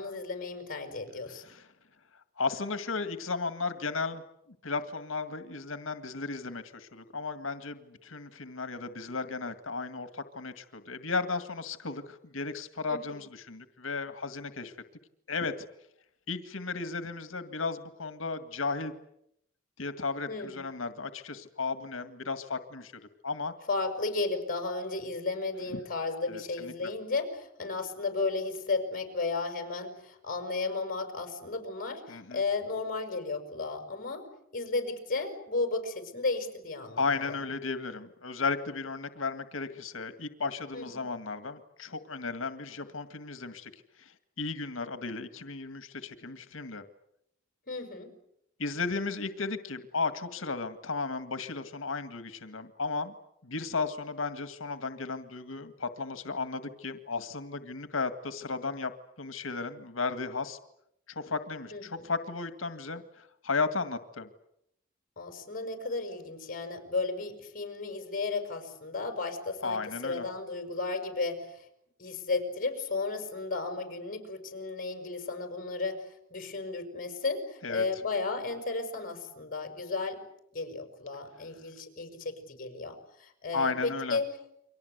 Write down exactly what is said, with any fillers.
izlemeyi mi tercih ediyorsun? Aslında şöyle, ilk zamanlar genel platformlarda izlenilen dizileri izlemeye çalışıyorduk ama bence bütün filmler ya da diziler genellikle aynı ortak konuya çıkıyordu. E, bir yerden sonra sıkıldık, gereksiz para Hı hı. harcadığımızı düşündük ve hazine keşfettik. Evet, ilk filmleri izlediğimizde biraz bu konuda cahil diye tabir Hı ettiğimiz hı. dönemlerde açıkçası "A, bu ne? Biraz farklıymış." diyorduk ama Farklı gelip daha önce izlemediğin tarzda bir şey kesinlikle. izleyince, hani, aslında böyle hissetmek veya hemen anlayamamak aslında bunlar, Hı hı. eee, normal geliyor kulağa ama izledikçe bu bakış açın değişti diye Aynen anlıyorum. öyle diyebilirim. Özellikle bir örnek vermek gerekirse ilk Hı başladığımız hı. zamanlarda çok önerilen bir Japon filmi izlemiştik. İyi Günler adıyla iki bin yirmi üçte çekilmiş filmdi. Hı hı. İzlediğimiz ilk dedik ki, "A, çok sıradan." Tamamen başıyla sonu aynı duygu içinde ama bir saat sonra bence sonradan gelen duygu patlamasıyla anladık ki aslında günlük hayatta sıradan yaptığımız şeylerin verdiği haz çok farklıymış. Hı Çok hı. farklı boyuttan bize hayatı anlattı. Aslında ne kadar ilginç, yani, böyle bir filmi izleyerek aslında başta sanki Aynen öyle. sıradan duygular gibi hissettirip sonrasında ama günlük rutininle ilgili sana bunları düşündürtmesi, eee, Evet. bayağı enteresan aslında. Güzel geliyor kulağa, ilginç ilgi çekici geliyor. Eee, Aynen öyle. peki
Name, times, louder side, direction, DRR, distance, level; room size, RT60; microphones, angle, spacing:
voice 1, 0.0-1.4 12.9-13.2 20.3-20.7 23.7-34.2 34.5-37.4 40.7-41.0 47.7-48.1 61.7-62.1 65.2-71.6 72.0-80.2 80.5-84.3, left 3 dB, 45° left, 6 dB, 6.0 m, -34 dB
voice 2, 2.4-4.2 4.6-14.7 15.3-15.5 16.3-18.9 19.8-22.9 23.2-23.5 25.7-25.8 26.3-26.9 32.1-32.4 37.0-43.7 44.0-46.8 48.6-53.1 53.4-58.9 59.2-60.6 61.1-64.3 69.6-70.3 77.6-77.8 83.5-84.2, left 4 dB, 80° left, 10 dB, 2.0 m, -34 dB
30.0 x 24.5 x 8.1 m, 0.77 s
head